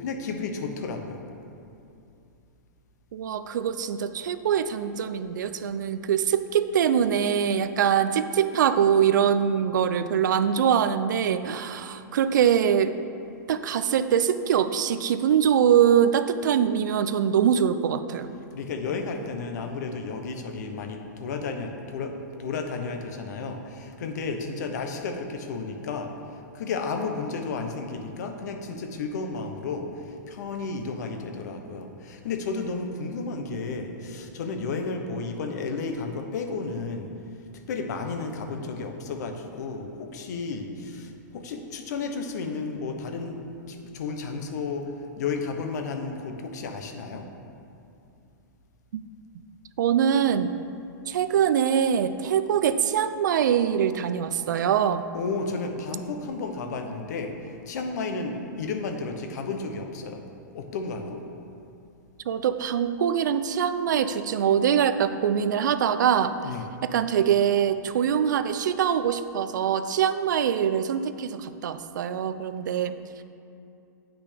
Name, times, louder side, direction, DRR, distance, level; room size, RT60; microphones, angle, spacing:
voice 1, 0.0-1.2 18.5-26.1 26.5-37.1 37.7-43.4 43.7-44.9 45.2-47.3 55.1-57.3 57.7-60.2 60.5-61.2 66.4-66.7, left 4 dB, 65° left, 5 dB, 1.0 m, -32 dB
voice 2, 3.1-12.9 13.5-18.3 48.9-49.0 49.8-50.5 51.1-55.1 62.3-66.3 66.8-73.0, right 8 dB, 75° right, 11 dB, 0.5 m, -23 dB
8.7 x 5.9 x 5.1 m, 2.7 s
hypercardioid pair, 150°, 10 cm